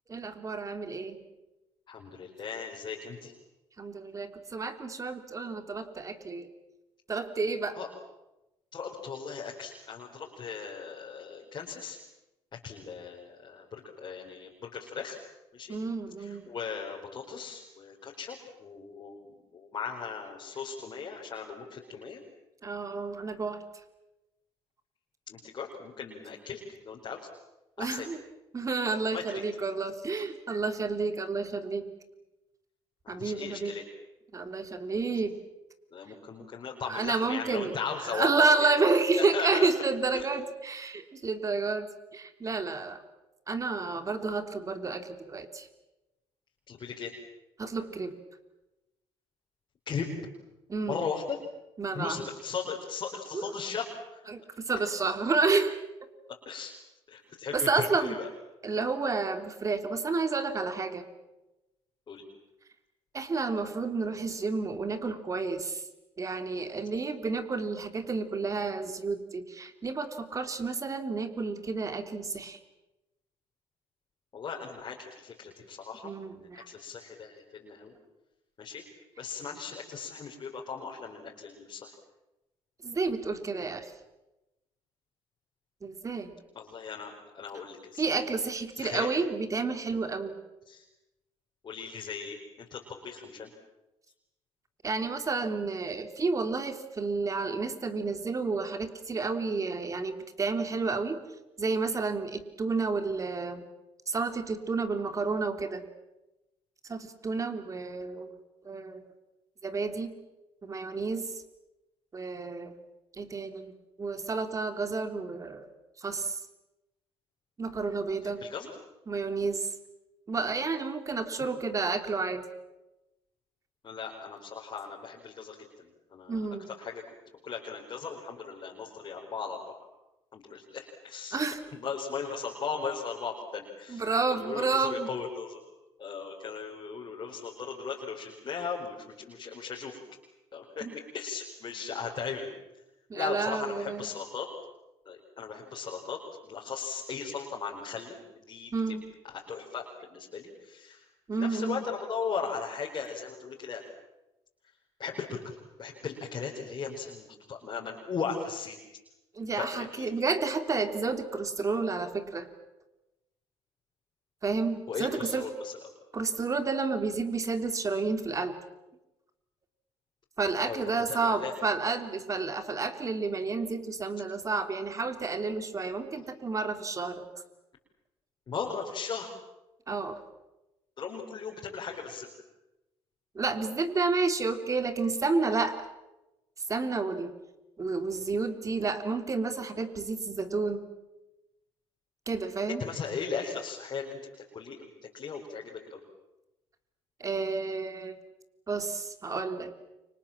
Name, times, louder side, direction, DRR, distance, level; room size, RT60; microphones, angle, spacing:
voice 1, 0.1-1.2 3.8-6.5 7.1-7.8 15.7-16.5 22.6-23.6 27.8-28.2 28.5-31.9 33.1-33.8 34.3-35.3 36.4-36.5 36.9-37.7 38.0-43.0 43.5-45.7 47.6-48.2 50.7-51.1 51.8-52.2 53.3-53.5 54.3-55.8 57.5-58.1 58.6-61.1 63.1-65.8 66.2-72.6 76.0-76.6 82.8-83.9 85.8-86.3 88.0-90.4 94.8-101.2 101.6-103.6 104.1-105.8 106.9-108.3 108.6-109.0 109.6-110.1 110.6-111.4 112.1-112.7 113.2-113.7 114.0-115.7 116.0-116.4 117.6-118.4 119.1-119.7 120.3-122.4 126.3-126.7 131.3-131.6 133.9-135.1 140.8-140.9 143.1-144.1 148.7-149.0 151.3-151.8 159.3-162.5 164.4-165.4 166.1-168.6 170.4-177.3 179.9-180.2 183.3-185.8 186.7-187.3 187.8-190.9 192.3-192.8 197.2-198.1 198.7-199.7, right 4 dB, 30° right, 8 dB, 3.4 m, -30 dB
voice 2, 1.9-3.3 7.7-7.9 8.7-12.0 12.6-15.2 15.5-15.8 16.2-22.2 25.3-27.3 27.8-28.1 29.1-29.4 33.0-33.8 35.9-38.7 39.2-39.7 40.1-40.3 46.7-47.1 49.9-50.1 50.9-51.4 51.9-54.3 54.8-54.9 56.4-56.7 57.1-58.3 62.1-62.2 74.3-77.9 78.6-78.8 79.2-81.9 86.5-88.0 88.8-89.1 90.7-90.8 91.6-93.5 118.2-118.7 123.8-125.8 126.1-126.4 126.7-127.0 127.4-129.8 130.3-131.4 131.7-134.0 134.3-135.6 136.0-140.0 140.5-142.5 143.1-144.5 145.0-148.2 148.5-148.7 149.2-149.8 150.1-151.1 151.4-153.8 155.0-158.8 159.5-160.1 164.9-165.7 170.6-171.5 178.5-179.3 181.0-182.3 192.7-194.2 194.5-196.0, left 6 dB, 45° left, -1 dB, 4.9 m, -37 dB
29.5 x 26.0 x 7.5 m, 0.98 s
cardioid pair, 95°, 10 cm